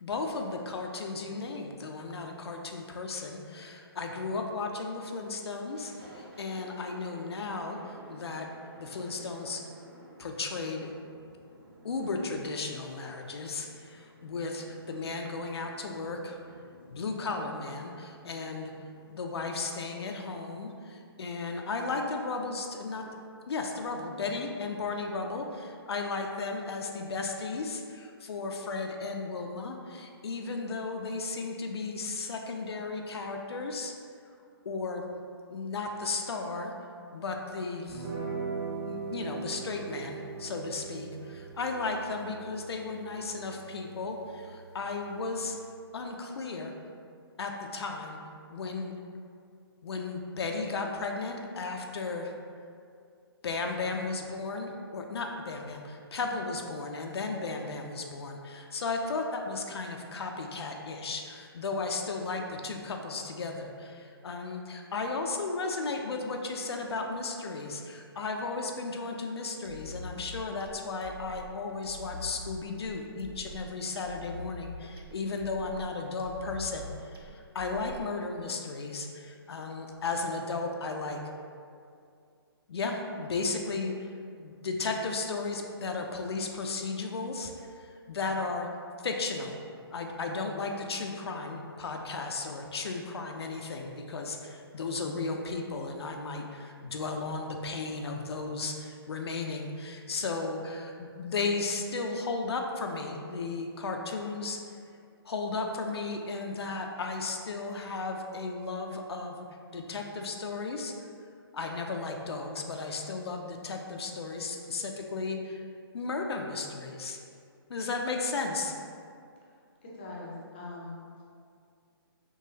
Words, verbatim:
Both of the cartoons you named, though I'm not a cartoon person. I grew up watching the Flintstones, and I know now that the Flintstones portrayed uber traditional marriages with the man going out to work, blue collar man, and the wife staying at home. And I like the Rubbles, not, yes, the Rubble, Betty and Barney Rubble. I like them as the besties for Fred and Wilma, even though they seem to be secondary characters or not the star, but the, you know, the straight man, so to speak. I like them because they were nice enough people. I was unclear at the time when, when Betty got pregnant after Bam Bam was born, or not Bam Bam, Pebble was born, and then Bam Bam was born. So I thought that was kind of copycat-ish, though I still like the two couples together. Um, I also resonate with what you said about mysteries. I've always been drawn to mysteries, and I'm sure that's why I always watch Scooby-Doo each and every Saturday morning, even though I'm not a dog person. I like murder mysteries. Um, as an adult, I like, yeah, basically detective stories that are police procedurals that are fictional. I, I don't like the true crime podcasts or true crime anything, because those are real people and I might dwell on the pain of those remaining. So they still hold up for me. The cartoons hold up for me in that I still have a love of detective stories. I never liked dogs, but I still love detective stories, specifically murder mysteries. Does that make sense? It does. Um,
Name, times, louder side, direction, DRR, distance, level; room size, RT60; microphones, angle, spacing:
voice 1, 0.0-8.5 8.8-9.6 10.2-10.9 11.8-16.4 16.9-18.7 19.1-23.0 23.5-33.9 34.7-35.0 35.5-36.7 37.1-38.1 38.9-45.6 45.9-46.7 47.4-48.2 48.5-48.9 49.8-52.3 53.4-81.2 82.7-84.1 84.4-88.7 89.0-89.6 89.9-104.6 105.2-109.5 109.7-110.9 111.5-115.6 115.9-117.2 117.7-118.7, left 3 dB, 80° left, 3 dB, 0.4 m, -35 dB
Thunder, 5.0-5.2 5.5-20.0, right 1 dB, 20° right, 0.6 m, -53 dB
sound 1, 37.8-45.6, right 5 dB, 85° right, 1.0 m, -41 dB
sound 2, 69.6-78.3, left 1 dB, 65° right, 0.6 m, -44 dB
voice 2, 119.5-121.0, left 2 dB, 25° left, -5 dB, 0.5 m, -42 dB
3.7 x 2.9 x 2.7 m, 2.3 s
hypercardioid pair, 175°, 13 cm